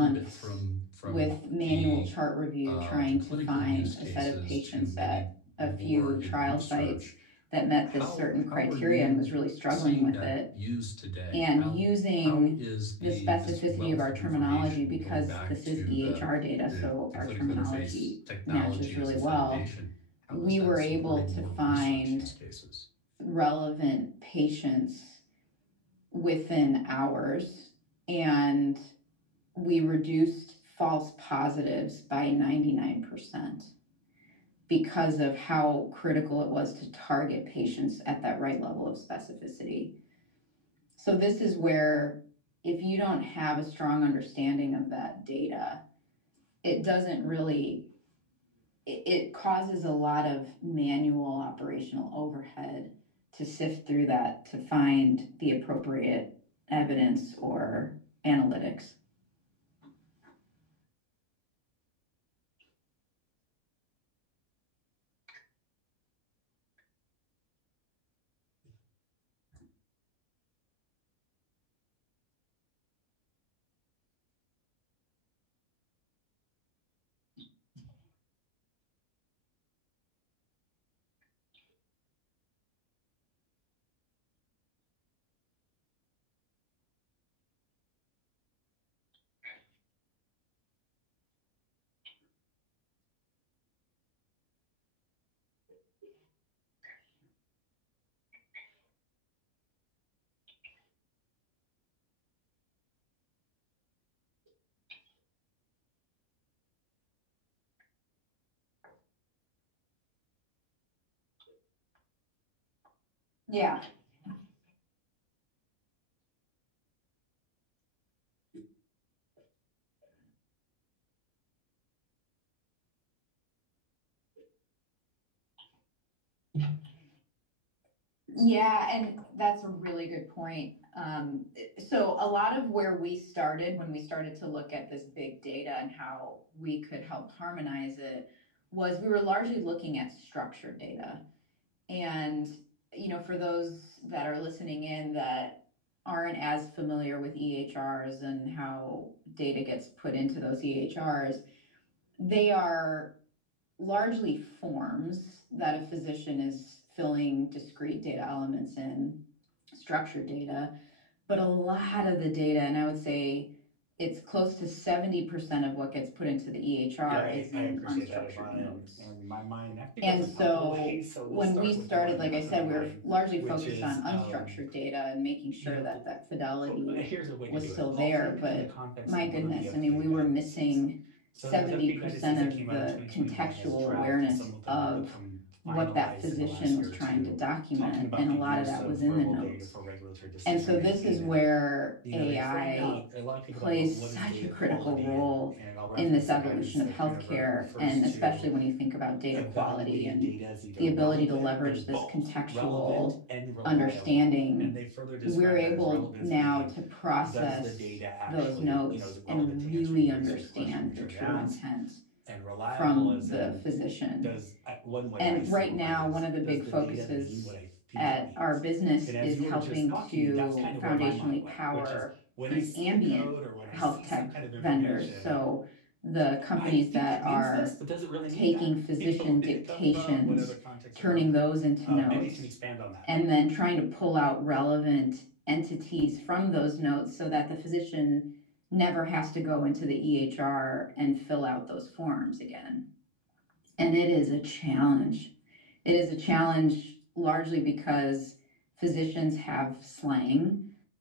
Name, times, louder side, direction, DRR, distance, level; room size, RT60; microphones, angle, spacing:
voice 1, 0.0-1.3 1.7-2.1 2.6-5.3 5.6-7.1 7.7-9.3 9.6-11.8 12.2-16.2 16.7-19.9 20.3-22.9, equal, 70° left, 5 dB, 0.8 m, -37 dB
voice 2, 1.0-3.2 3.5-5.2 5.6-6.9 7.5-10.4 11.3-12.5 13.0-18.1 18.5-19.6 20.3-22.3 23.2-25.2 26.1-27.7 28.1-28.9 29.5-30.4 30.8-33.7 34.7-39.9 41.0-42.1 42.6-45.8 46.6-47.8 48.9-52.9 53.3-56.3 56.7-57.9 58.2-58.9 89.4-89.6 96.8-96.9 113.5-113.9 114.2-114.4 126.5-126.7 128.3-138.2 138.7-141.2 141.9-142.6 142.9-145.5 146.1-149.1 149.4-151.4 152.2-153.1 153.8-159.1 159.7-160.7 161.3-163.4 164.0-168.0 168.5-168.7 170.0-170.9 171.2-174.4 174.7-177.0 177.5-178.6 179.0-181.0 181.5-181.9 182.2-184.4 184.7-185.1 185.6-189.5 190.4-192.9 193.6-195.5 195.9-200.3 200.8-201.8 202.1-203.1 203.6-204.7 205.2-207.6 208.3-212.0 212.8-214.3 215.2-217.3 218.0-222.1 222.5-223.3 223.7-224.3 224.6-225.6 226.0-227.7 228.4-229.4 229.8-230.4 231.0-232.3 233.1-238.2 238.7-242.8 243.8-248.3 248.8-250.6, left 1 dB, 25° right, -3 dB, 0.6 m, -30 dB
voice 3, 167.1-173.0 173.4-174.6 175.5-176.0 176.6-180.8 181.3-185.4 185.7-187.3 187.7-191.3 192.0-198.4 199.3-204.3 204.6-206.7 207.3-211.9 212.3-213.6 214.2-218.4 219.0-222.0 222.4-225.3 226.6-228.7 229.0-231.4 231.8-233.2, right 4 dB, 65° right, 1 dB, 1.0 m, -39 dB
2.7 x 2.0 x 2.5 m, 0.38 s
omnidirectional pair, 1.5 m